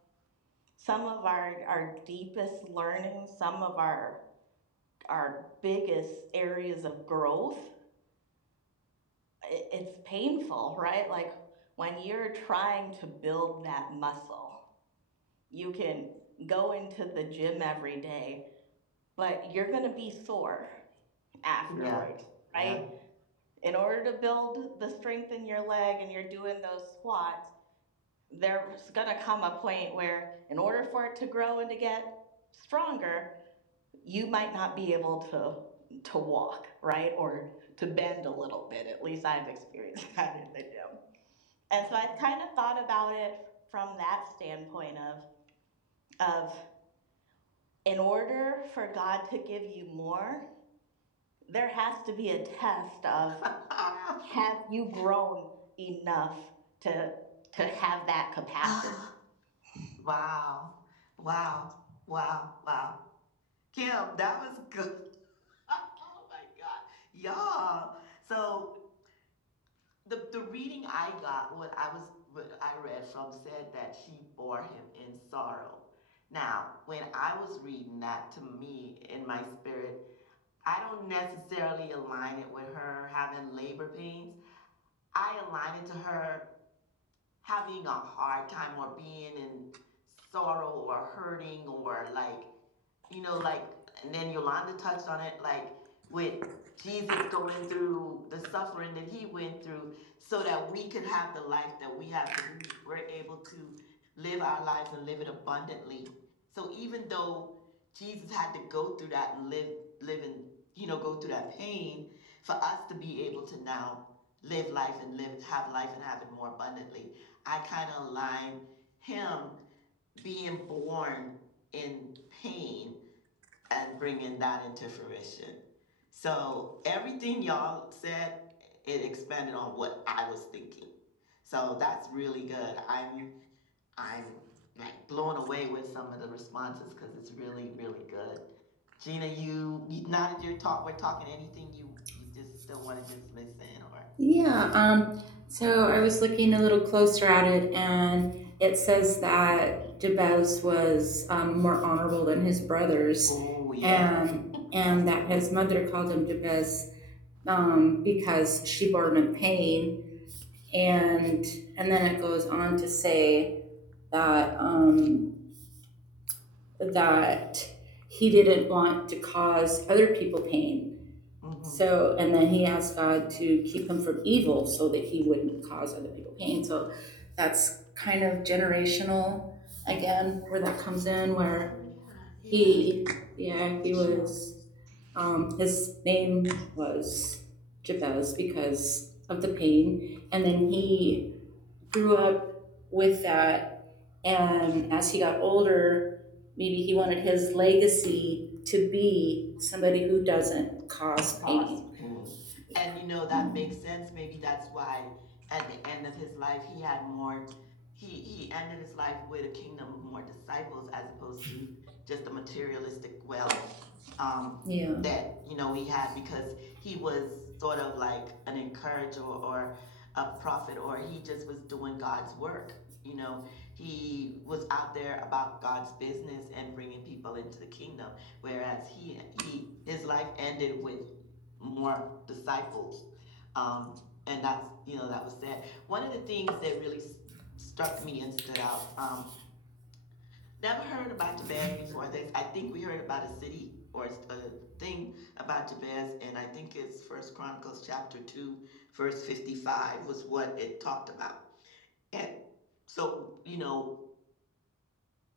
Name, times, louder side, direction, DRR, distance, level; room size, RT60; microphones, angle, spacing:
voice 1, 0.8-4.2 5.1-7.7 9.4-11.4 11.8-14.6 15.5-16.0 16.4-18.4 19.2-20.8 21.4-22.1 22.5-22.8 23.6-27.4 28.3-32.0 32.7-33.3 34.0-35.6 35.9-37.5 37.8-41.0 41.7-43.4 43.7-45.2 46.2-46.7 47.9-50.4 51.5-53.4 54.3-55.5 55.8-56.4 56.8-57.1 57.5-58.7 59.6-59.9 97.1-97.3 102.3-102.5 180.5-180.6 183.1-183.2 185.1-185.3 186.4-186.6 194.6-194.7 201.2-201.3 213.5-213.6 214.0-214.2 229.4-229.5 236.5-236.6 237.5-237.7, right 5 dB, 85° right, 8 dB, 0.5 m, -32 dB
voice 2, 21.7-22.1 22.5-22.8 53.4-54.3 58.6-59.1 60.0-60.7 61.2-61.7 62.1-62.9 63.8-64.9 65.7-68.7 70.1-75.8 76.3-79.9 80.6-84.7 85.1-86.4 87.4-89.6 90.3-92.4 93.1-93.6 93.9-95.7 96.1-96.4 96.8-103.7 104.2-106.1 106.5-107.5 107.9-109.7 110.0-110.4 110.8-114.0 114.4-118.6 119.0-119.5 120.2-121.3 121.7-122.9 123.7-125.6 126.1-128.3 128.8-130.9 131.5-133.3 134.0-134.4 134.8-138.4 139.0-144.0 145.9-146.0 153.3-155.4 171.4-171.8 179.9-180.3 181.5-182.9 183.6-184.3 201.4-201.7 202.0-205.1 205.5-207.4 208.0-211.7 212.1-213.5 214.2-214.6 215.0-217.3 217.6-222.6 223.0-231.0 231.6-233.0 233.3-233.9 234.3-234.6 234.9-237.1 237.6-239.3 240.6-244.5 244.8-251.3 251.6-251.9 252.1-252.3 252.9-254.0, left 3 dB, 80° left, 6 dB, 0.6 m, -36 dB
voice 3, 144.2-145.0 145.5-148.2 148.6-149.7 150.0-153.3 153.8-154.4 154.7-156.8 157.4-159.9 160.7-163.5 164.1-165.2 166.8-167.7 168.1-170.8 171.8-176.1 176.4-177.7 178.0-179.4 179.9-181.7 182.5-183.0 183.4-184.5 185.1-186.5 186.8-187.4 187.8-189.0 189.3-191.2 191.9-192.3 192.9-193.6 194.2-196.0 196.6-198.4 198.7-199.3 199.6-201.2 201.5-201.6 203.3-203.5 211.4-211.5 214.7-215.0 241.6-241.7, right 1 dB, 20° right, 5 dB, 0.4 m, -26 dB
4.2 x 2.4 x 3.2 m, 0.77 s
head